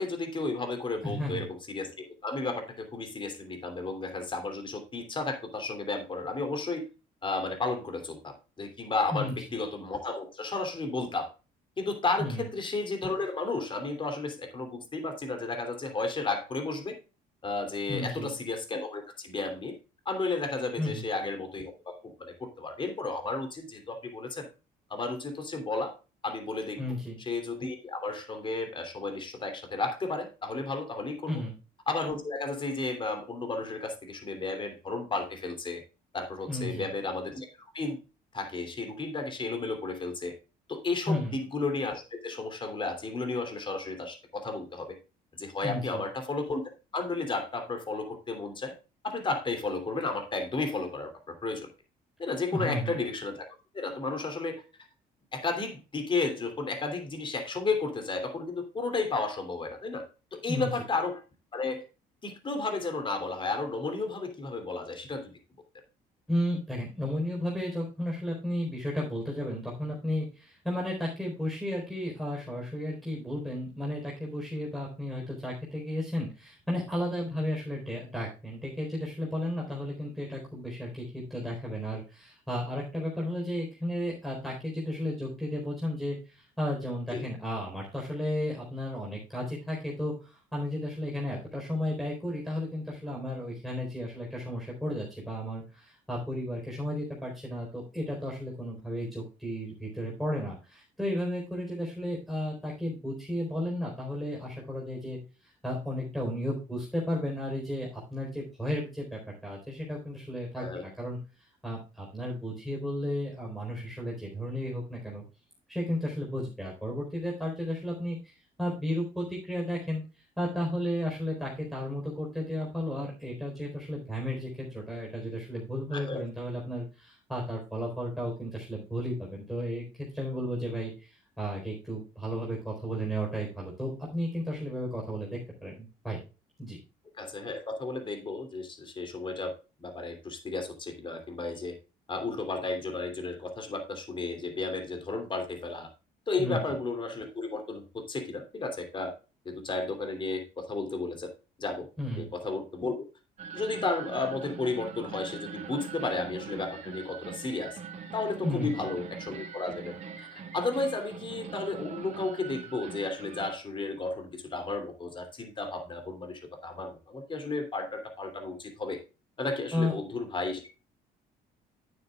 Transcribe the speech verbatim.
যদি কেউ এভাবে করে বলত এরকম সিরিয়াসলি, আমি ব্যাপারটাকে খুবই সিরিয়াসলি নিতাম এবং দেখা যাচ্ছে আমার যদি সত্যি ইচ্ছা থাকতো তার সঙ্গে ব্যায়াম করার, আমি অবশ্যই আ মানে পালন করে চলতাম। যে কিংবা আমার হুম। ব্যক্তিগত মতামতটা সরাসরি বলতাম। কিন্তু তার হুম। ক্ষেত্রে সে যে ধরনের মানুষ আমি তো আসলে স এখনো বুঝতেই পারছি না যে দেখা যাচ্ছে হয় সে রাগ করে বসবে, আ যে হুম, জি। এতটা সিরিয়াস কেন হয়ে যাচ্ছি ব্যায়াম নিয়ে। আর নইলে দেখা যাবে যে হুম। সে আগের মতোই হয়তোবা খুব মানে করতে পারবে। এরপরেও আমার উচিত যেহেতু আপনি বলেছেন, আমার উচিত হচ্ছে বলা, আমি বলে দেখব। হুম, জি। সে যদি আমার সঙ্গে অ্যা সময় নিশ্চয়তা একসাথে রাখতে পারে তাহলে ভালো, তাহলেই করব। হুম। আবার হচ্ছে দেখা যাচ্ছে এই যে আ অন্য মানুষের কাছ থেকে শুনে ব্যায়ামের ধরণ পাল্টে ফেলছে। তারপর হুম, হচ্ছে জি। ব্যায়ামের আমাদের যে রুটিন থাকে সেই রুটিনটাকে সে এলোমেলো করে ফেলছে। তো এসব হুম। দিকগুলো নিয়ে আসলে যে সমস্যাগুলো আছে এগুলো নিয়েও আসলে সরাসরি তার সাথে কথা বলতে হবে। যে হয় হুম, আপনি জি। আমারটা ফলো করবেন, আর নইলে যারটা আপনার ফলো করতে মন চায়, আপনি তারটাই ফলো করবেন। আমারটা একদমই ফলো করার আপনার প্রয়োজন নেই। তাই না? যেকোনো হ্যাঁ, একটা হ্যাঁ। ডিরেকশন এ থাকা। তাই না? তো মানুষ আসলে একাধিক দিকে যখন একাধিক জিনিস একসঙ্গে করতে চায় তখন কিন্তু কোনটাই পাওয়া সম্ভব হয় না। তাই না? তো এই হুম, জি। ব্যাপারটা আরো মানে তীক্ষ্ণভাবে যেন না বলা হয়। আরো নমনীয়ভাবে কিভাবে বলা যায় সেটা যদি একটু বলতেন। হুম, দেখেন নমনীয়ভাবে যখন আসলে আপনি বিষয়টা বলতে যাবেন, তখন আপনি আ মানে তাকে বসিয়ে আরকি আ সরাসরি আরকি বলবেন। মানে তাকে বসিয়ে বা আপনি হয়তো চা খেতে গিয়েছেন, মানে আলাদাভাবে আসলে ডে ডাকবেন। ডেকে যদি আসলে বলেন না তাহলে কিন্তু এটা খুব বেশি আরকি ক্ষিপ্ত দেখাবে না। আর আ আরেকটা ব্যাপার হলো যে এখানে আ তাকে যদি আসলে যুক্তি দিয়ে বোঝান যে আ যেমন জি। দেখেন আ আমার তো আসলে আপনার অনেক কাজই থাকে। তো আমি যদি আসলে এখানে এতটা সময় ব্যয় করি তাহলে কিন্তু আসলে আমার ওইখানে যেয়ে আসলে একটা সমস্যায় পড়ে যাচ্ছি বা আমার আ পরিবারকে সময় দিতে পারছি না। তো এটা তো আসলে কোনভাবেই যুক্তির ভিতরে পড়ে না। তো এভাবে করে যদি আসলে আ তাকে বুঝিয়ে বলেন না তাহলে আশা করা যায় যে আ অনেকটা উনিও বুঝতে পারবেন। আর এই যে আপনার যে ভয়ের যে ব্যাপারটা আছে সেটাও কিন্তু আসলে থাকবে হ্যাঁ। না। কারণ আ আপনার বুঝিয়ে বললে আ মানুষ আসলে যে ধরনেরই হোক না কেন, সে কিন্তু আসলে বুঝবে। আর পরবর্তীতে তার যদি আসলে আপনি আ বিরূপ প্রতিক্রিয়া দেখেন, আ তাহলে আসলে তাকে তার মতো করতে দেওয়া ভালো। আর এটা যেহেতু আসলে ব্যায়ামের যে ক্ষেত্রটা, এটা যদি আসলে ভুলভাবে করেন তাহলে আপনার আ তার ফলাফলটাও কিন্তু আসলে ভুলই পাবেন। তো এক্ষেত্রে আমি বলব যে ভাই আ আগে একটু ভালোভাবে কথা বলে নেওয়াটাই ভালো। তো আপনি কিন্তু আসলে এভাবে কথা বলে দেখতে পারেন ভাই। জি। ঠিক আছে, হ্যাঁ, কথা বলে দেখব যে সে সে সময়টার ব্যাপারে একটু সিরিয়াস হচ্ছে কিনা কিংবা এই যে আ উল্টোপাল্টা একজন আরেকজনের কথা-বার্তা শুনে যে ব্যায়ামের যে ধরন পাল্টে ফেলা। তো এই হুম, জি। ব্যাপারগুলোর আসলে পরিবর্তন হচ্ছে কিনা। ঠিক আছে? একটা যেহেতু চায়ের দোকানে নিয়ে কথা বলতে বলেছেন, যাব। হুম, হুম। গিয়ে কথা বলতে বলব। যদি তার আ মতে পরিবর্তন হয়, সে যদি বুঝতে পারে আমি আসলে ব্যাপারটা নিয়ে কতটা সিরিয়াস, তাহলে তো হুম, খুবই জি। ভালো। একসঙ্গে করা যাবে। আদারওয়াইজ আমি কি তাহলে অন্য কাউকে দেখব যে আসলে যার শরীরের গঠন কিছুটা আমার মতো, যার চিন্তা-ভাবনা, মন মানসিকতা আমার মতো। আমার কি আসলে পার্টনারটা পাল্টানো উচিত হবে? নাকি আসলে আ বন্ধুর ভাই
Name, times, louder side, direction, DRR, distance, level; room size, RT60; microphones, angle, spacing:
voice 1, 0.0-6.8 7.2-11.3 11.8-17.0 17.4-19.8 20.0-24.5 24.9-25.9 26.2-26.9 27.2-31.4 31.9-35.8 36.1-37.5 37.7-38.0 38.3-40.3 40.7-45.0 45.3-46.6 46.9-48.8 49.0-51.7 52.2-53.4 53.7-54.6 55.3-61.2 61.5-61.8 62.2-65.3 87.1-87.3 110.6-110.8 125.9-126.2 137.1-139.5 139.8-141.8 142.1-145.9 146.3-149.1 149.4-151.3 151.6-151.9 152.2-153.1 153.5-157.8 158.1-169.0 169.4-170.7, left 3 dB, 30° left, 7 dB, 3.0 m, -33 dB
voice 2, 1.0-1.4 9.1-9.3 12.2-12.5 17.9-18.3 20.8-21.0 26.8-27.2 31.3-31.5 36.5-36.9 41.1-41.3 45.6-46.0 52.5-52.9 60.5-60.7 66.3-115.2 115.7-136.2 136.6-136.8 146.4-146.6 152.0-152.3 158.4-158.9 169.7-169.9, left 1 dB, ahead, -3 dB, 4.2 m, -33 dB
sound 1, 153.4-163.5, right 6 dB, 45° right, 2.3 m, -43 dB
11.5 x 9.3 x 2.4 m, 0.31 s
cardioid pair, 110°, 17 cm